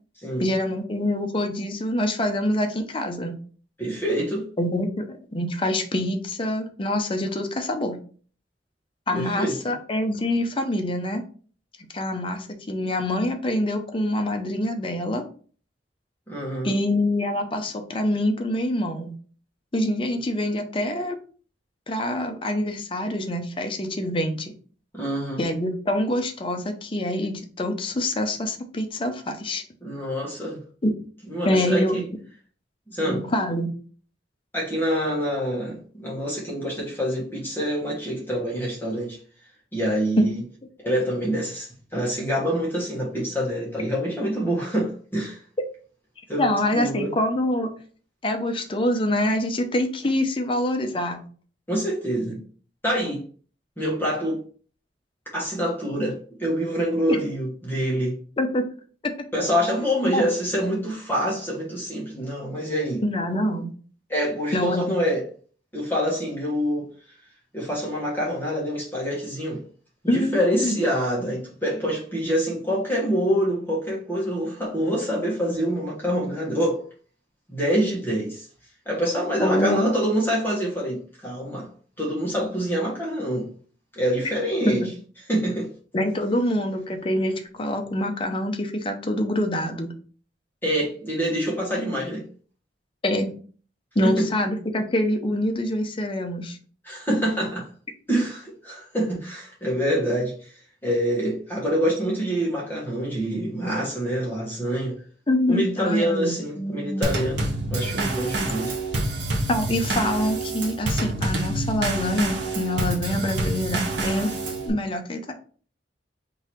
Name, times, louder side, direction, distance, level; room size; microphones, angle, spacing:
voice 1, 0.4-3.4 4.6-8.0 9.1-11.2 11.9-15.2 16.6-19.1 19.7-21.2 21.9-24.5 25.4-29.6 30.8-30.9 31.4-32.0 33.0-33.7 40.2-40.3 46.4-47.7 48.2-51.2 57.1-57.2 58.4-58.6 59.0-59.3 60.0-60.3 63.0-63.7 64.5-64.9 70.1-70.8 79.4-79.8 84.7-84.9 85.9-89.9 93.0-93.3 93.9-96.6 105.3-107.3 109.5-114.3 114.7-115.3, left 1 dB, 30° left, 0.7 m, -25 dB
voice 2, 3.8-4.5 9.1-9.5 16.3-16.7 24.9-25.4 29.8-30.6 31.3-32.0 32.9-33.2 34.5-39.2 39.7-40.4 40.8-45.4 46.3-47.1 51.7-52.4 52.8-53.2 53.8-54.4 55.3-58.2 59.3-63.0 64.1-65.2 65.7-66.9 67.5-69.6 70.0-76.8 77.5-78.5 78.8-81.7 82.0-83.5 83.9-84.8 85.3-85.7 90.6-92.2 94.0-94.3 96.8-97.7 98.1-100.5 100.8-105.0 105.5-108.8, equal, 10° left, 1.3 m, -26 dB
Drum kit / Snare drum / Bass drum, 107.0-114.7, right 2 dB, 75° right, 1.1 m, -27 dB
3.9 x 2.8 x 4.4 m
head